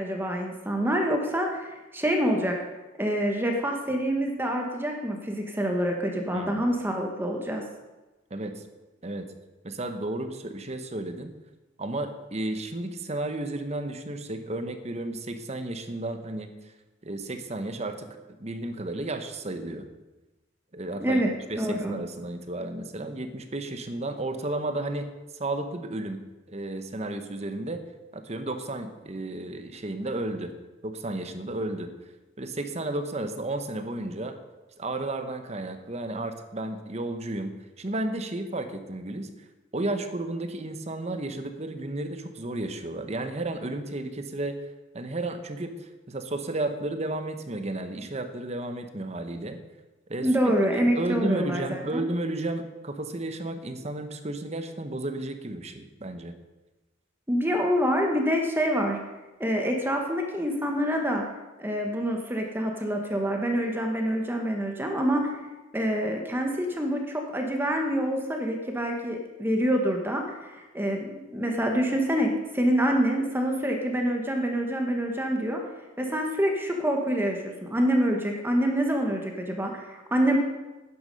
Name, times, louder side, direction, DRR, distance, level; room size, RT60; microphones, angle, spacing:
voice 1, 0.0-2.6 3.0-7.6 21.0-22.0 50.2-52.0 57.3-59.0 59.4-61.2 61.6-65.3 65.7-71.1 71.3-75.6 76.0-80.4, equal, 10° right, 2 dB, 1.2 m, -26 dB
voice 2, 6.3-6.7 8.3-8.6 9.0-9.3 9.6-11.3 11.8-16.5 17.0-18.1 18.4-19.9 20.7-21.2 21.5-25.1 25.4-26.2 26.5-27.8 28.1-30.5 30.8-31.9 32.4-34.4 34.8-39.3 39.7-44.6 44.9-49.6 50.1-56.3, right 2 dB, 35° right, 8 dB, 1.0 m, -33 dB
12.0 x 9.6 x 5.3 m, 1.1 s
head